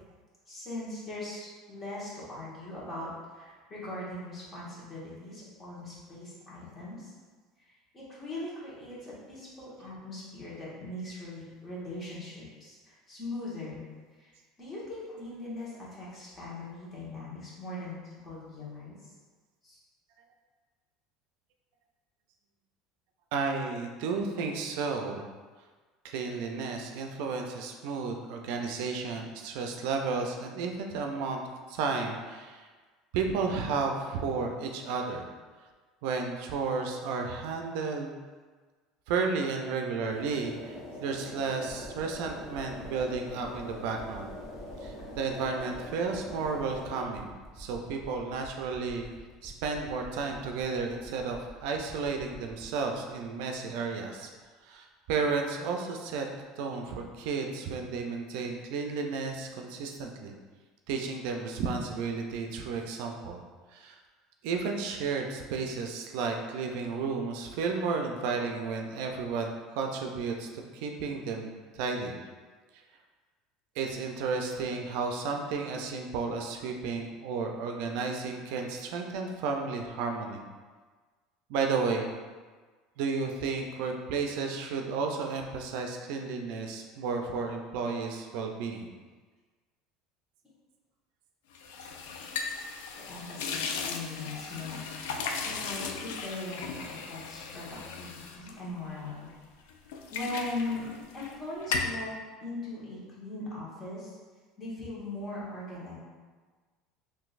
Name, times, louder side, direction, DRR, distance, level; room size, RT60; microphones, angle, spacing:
voice 1, 0.5-7.1 7.6-13.8 14.2-14.3 14.6-19.1 19.6-19.8 92.9-94.9 95.6-99.3 100.1-100.8 101.1-102.1 102.4-104.2 104.6-105.9, left 2 dB, 25° left, -7 dB, 1.3 m, -40 dB
voice 2, 23.3-25.3 26.0-31.4 31.7-32.7 33.1-35.2 36.0-38.1 39.1-44.3 44.8-49.1 49.4-54.3 54.6-56.3 56.6-60.3 60.9-63.4 63.7-64.0 64.4-72.2 73.8-80.4 81.5-82.2 83.0-88.9, right 4 dB, 75° right, 3 dB, 0.4 m, -33 dB
sound 1, 40.1-47.0, left 1 dB, 60° left, 1.2 m, -43 dB
sound 2, 41.7-54.4 55.0-55.1, right 1 dB, ahead, 0.6 m, -49 dB
sound 3, 91.5-99.3 99.7-101.4 101.6-102.0, left 5 dB, 90° left, 0.3 m, -37 dB
3.8 x 2.6 x 2.4 m, 1.4 s
supercardioid pair, 120°, 0 cm